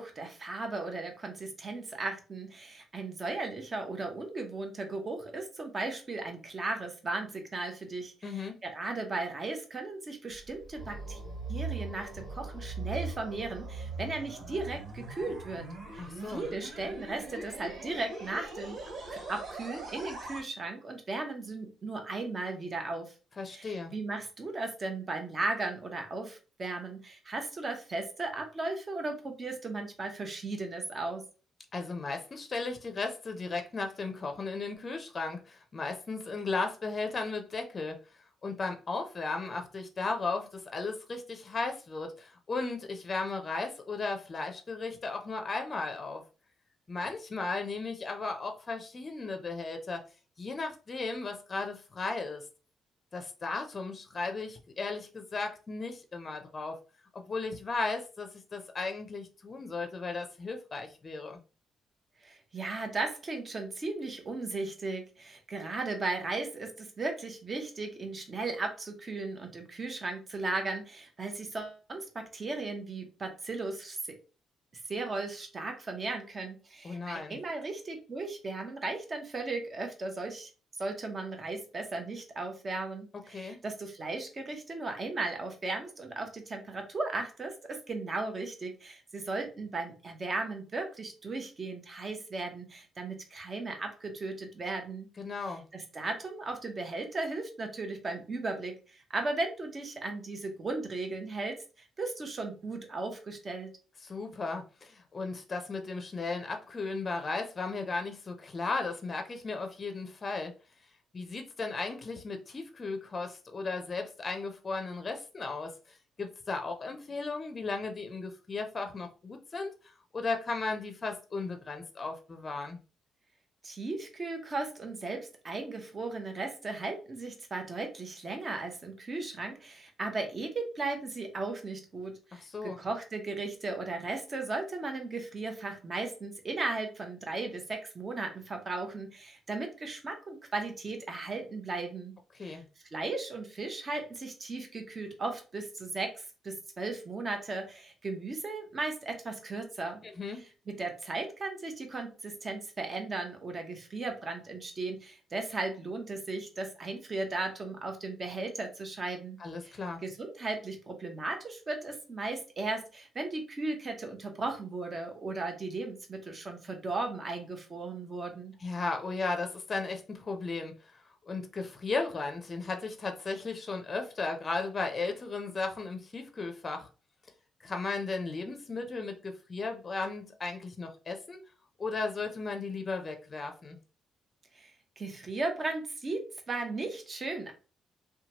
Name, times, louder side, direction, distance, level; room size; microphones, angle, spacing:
voice 1, 0.0-8.1 8.6-11.2 11.5-15.7 15.9-18.8 19.1-23.1 23.5-31.2 62.2-74.2 74.9-95.1 95.7-103.7 123.6-142.1 142.4-142.6 142.9-150.0 150.7-159.4 159.6-168.5 184.5-184.7 185.0-187.5, right 3 dB, 35° right, 0.8 m, -36 dB
voice 2, 8.2-8.6 16.0-16.5 23.4-23.9 31.7-38.0 38.4-46.2 46.9-50.0 50.4-52.4 53.1-56.8 57.1-61.4 76.8-77.4 83.3-83.6 95.2-95.6 104.0-110.5 111.1-119.7 120.1-122.8 132.3-132.8 142.4-142.6 150.0-150.4 159.4-160.0 168.6-176.9 177.6-181.4 181.8-183.8, left 3 dB, 35° left, 0.5 m, -35 dB
sound 1, 10.3-20.4, right 3 dB, 65° right, 1.6 m, -41 dB
2.8 x 2.2 x 2.8 m
cardioid pair, 90°, 0 cm